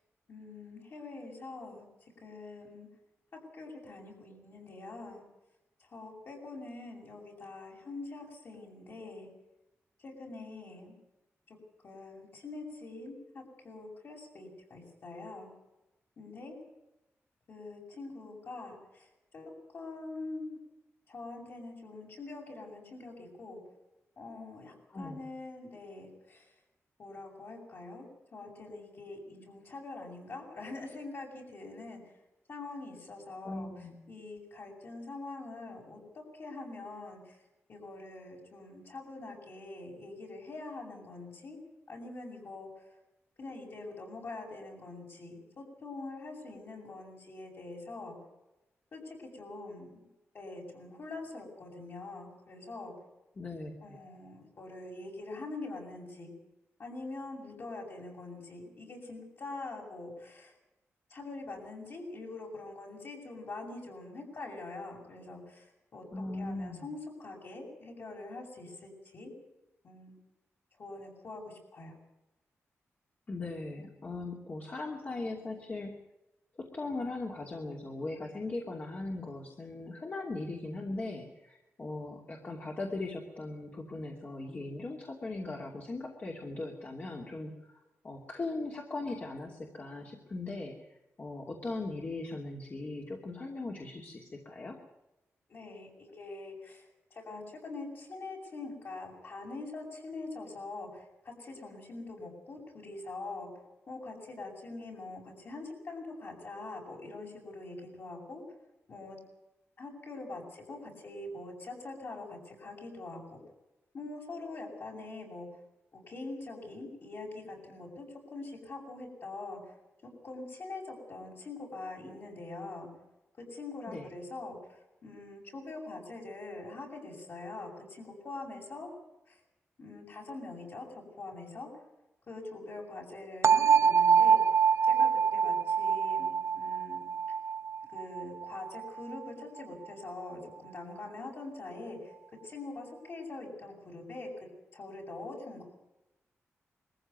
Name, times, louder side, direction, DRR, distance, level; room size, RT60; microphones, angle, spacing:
voice 1, 0.3-1.8 2.2-2.9 3.3-5.2 5.8-9.3 10.0-10.9 11.5-11.6 11.8-15.5 16.2-16.5 17.5-20.6 21.1-23.6 24.2-26.5 27.0-32.0 32.5-33.7 34.1-37.4 37.7-41.6 41.9-42.8 43.4-48.2 48.9-50.1 50.3-52.9 53.8-56.3 56.8-60.5 61.1-69.3 69.8-70.2 70.8-72.0 95.5-96.8 97.1-103.5 103.9-108.4 108.9-109.2 109.8-113.4 113.9-115.5 115.9-119.7 120.2-122.9 123.4-128.9 129.3-129.4 129.8-131.7 132.3-134.4 134.8-137.0 137.3-137.4 137.9-142.1 142.4-144.3 144.7-145.6, left 2 dB, 50° left, 0 dB, 7.4 m, -44 dB
voice 2, 24.9-25.2 33.4-34.0 53.4-54.0 66.1-66.9 73.3-75.9 76.6-87.8 88.0-90.7 91.2-94.8 123.9-124.1, left 2 dB, 35° left, 1 dB, 2.6 m, -39 dB
sound 1, 133.4-139.3, right 7 dB, 60° right, 0.8 m, -25 dB
22.0 x 14.5 x 9.5 m, 0.94 s
wide cardioid pair, 135°, 5 cm